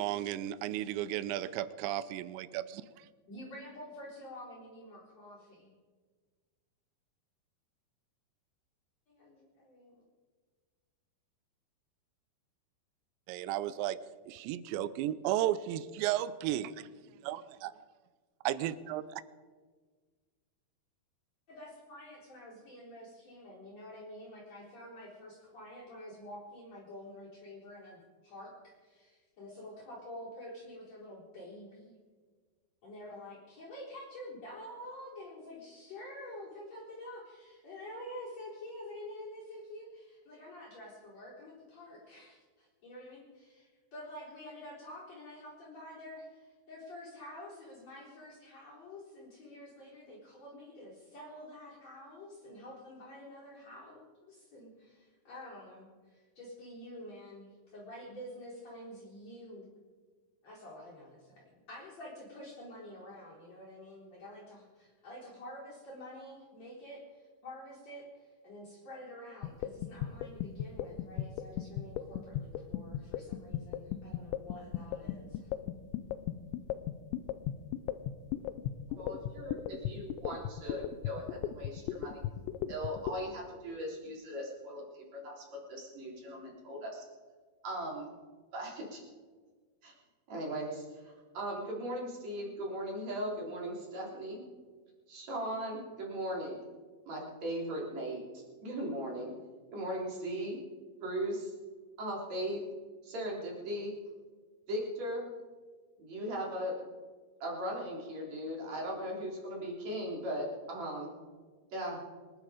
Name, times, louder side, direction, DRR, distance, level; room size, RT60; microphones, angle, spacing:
voice 1, 0.0-3.1 13.3-14.0 14.3-16.9 17.2-17.7 18.4-19.2, right 13 dB, 85° right, 16 dB, 2.9 m, -34 dB
voice 2, 3.3-5.7 9.1-10.0 21.5-31.9 32.8-59.7 60.4-75.5, left 1 dB, 40° left, -6 dB, 4.9 m, -48 dB
sound 1, 69.4-83.2, left 13 dB, 85° left, 3.0 m, -35 dB
voice 3, 78.9-82.2 82.7-87.0 87.6-88.1 88.5-89.0 89.8-89.9 90.3-94.4 95.1-96.6 97.1-99.3 99.7-100.6 101.0-101.5 102.0-102.6 103.0-103.9 104.7-105.3 106.0-106.7 107.4-111.1 111.7-112.0, equal, 40° right, -2 dB, 4.6 m, -38 dB
26.5 x 10.5 x 5.0 m, 1.5 s
omnidirectional pair, 5.0 m